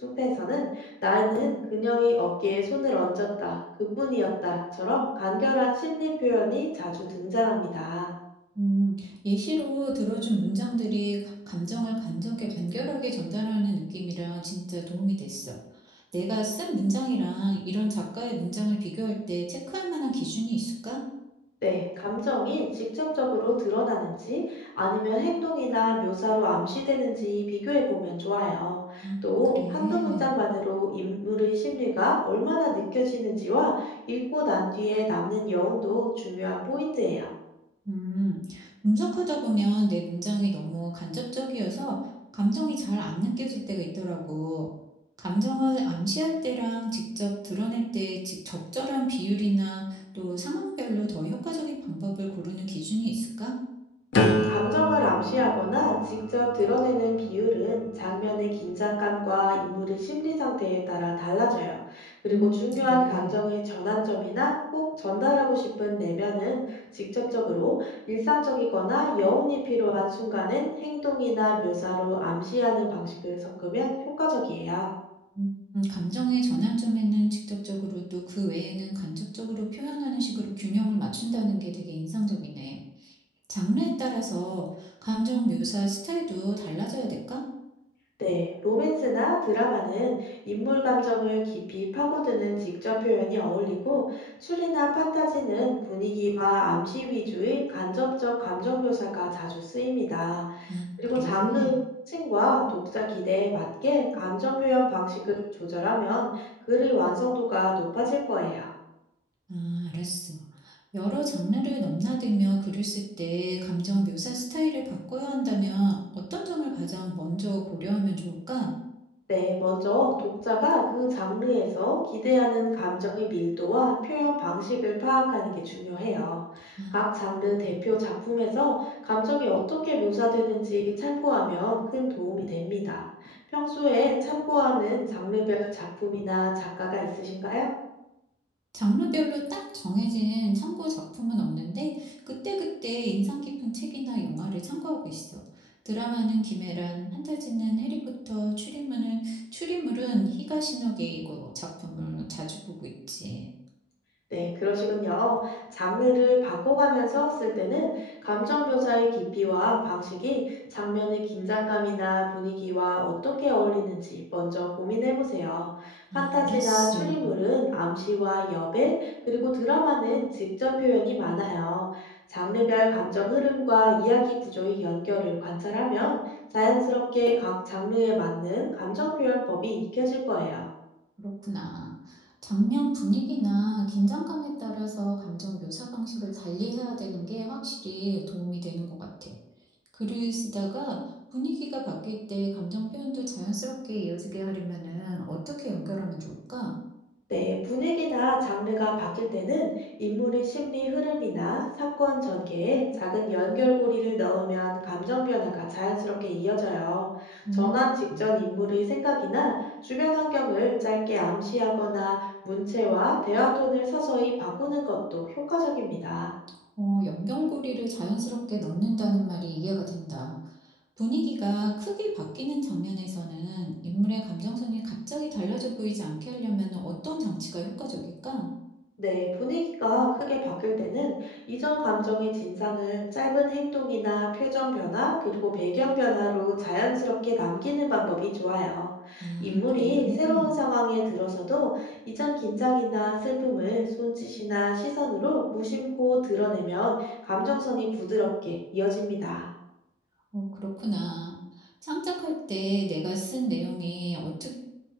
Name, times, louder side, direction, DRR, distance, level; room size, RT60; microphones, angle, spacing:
voice 1, 0.0-8.1 21.6-37.3 54.1-74.9 88.2-100.7 101.0-101.8 102.1-105.3 105.6-108.7 119.3-137.7 154.3-176.2 176.5-180.7 197.3-216.3 229.0-249.5, left 1 dB, 55° left, -2 dB, 0.7 m, -26 dB
voice 2, 8.6-15.6 15.9-21.0 29.0-29.2 29.6-30.3 37.9-42.0 42.3-44.7 45.2-53.6 62.3-63.3 75.4-75.5 75.7-83.1 83.5-87.5 100.7-100.9 101.1-101.8 109.5-118.7 126.8-126.9 127.5-127.8 138.7-145.4 145.9-153.5 166.1-167.4 181.2-189.3 190.0-191.0 191.3-196.8 207.5-207.8 208.1-208.2 216.8-220.4 221.0-228.5 239.2-240.5 250.3-251.4 251.8-254.5, right 1 dB, 20° right, -2 dB, 0.4 m, -30 dB
sound 1, 54.1-60.0 60.5-60.9, equal, 85° left, 0.4 m, -31 dB
2.5 x 2.2 x 2.8 m, 0.85 s
head